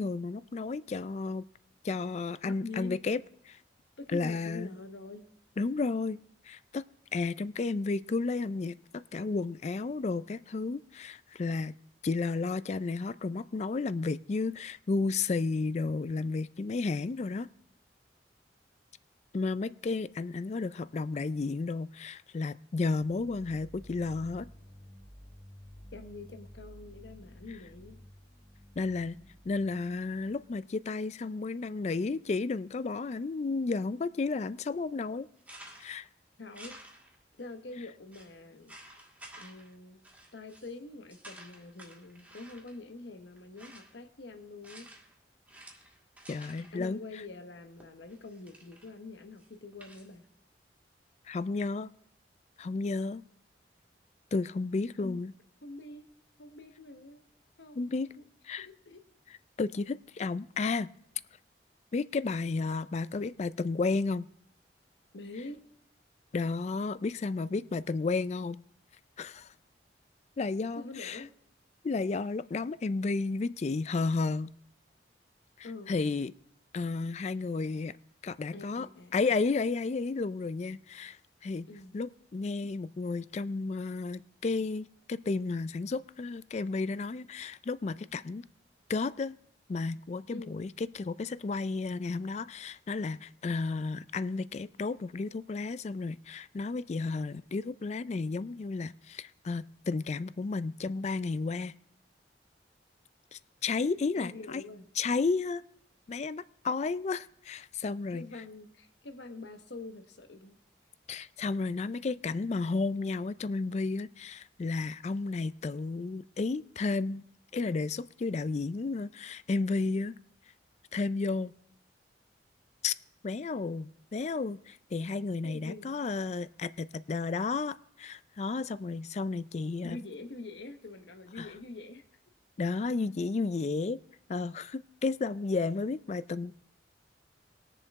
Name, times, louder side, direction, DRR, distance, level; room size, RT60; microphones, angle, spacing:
voice 1, 0.0-1.4 1.8-3.2 3.5-3.6 4.1-4.7 5.6-6.2 6.5-6.8 7.1-11.8 12.0-17.5 19.3-24.5 28.8-29.2 29.5-35.3 35.8-36.1 46.3-47.0 51.3-51.9 52.6-53.2 54.3-55.3 57.8-58.1 58.5-58.7 59.6-60.9 61.9-64.3 66.3-68.6 69.2-69.5 70.4-71.2 71.8-74.5 75.6-76.3 76.7-77.9 78.2-78.9 79.1-81.2 81.4-81.7 81.9-88.4 88.9-89.4 89.7-101.7 103.3-104.6 105.0-105.6 106.1-108.3 111.1-117.2 117.5-120.1 120.9-121.5 122.8-122.9 123.2-130.0 131.4-131.5 132.6-134.0 134.3-136.5, left 3 dB, 40° left, 16 dB, 0.3 m, -32 dB
voice 2, 2.4-3.0 4.0-5.3 25.9-28.0 36.4-36.8 37.4-38.8 39.4-40.0 40.3-44.9 46.7-50.3 55.0-55.2 55.6-56.1 56.4-57.2 57.6-58.2 58.6-59.0 65.1-65.6 70.8-71.3 75.6-75.9 78.5-79.1 81.7-82.0 90.3-90.5 104.2-104.9 108.1-110.6 125.4-126.0 129.8-132.0, left 3 dB, 80° left, 6 dB, 1.1 m, -45 dB
sound 1, 22.9-30.6, equal, 35° right, 2.2 m, -53 dB
sound 2, 35.4-36.0 36.5-37.4 37.7-37.8 38.1-38.3 38.7-39.7 40.0-40.7 41.1-42.8 43.4-44.0 44.6-45.2 45.5-46.8 47.8-48.9 49.4-50.1, right 1 dB, 10° right, 1.8 m, -52 dB
20.5 x 6.9 x 3.6 m, 0.69 s
head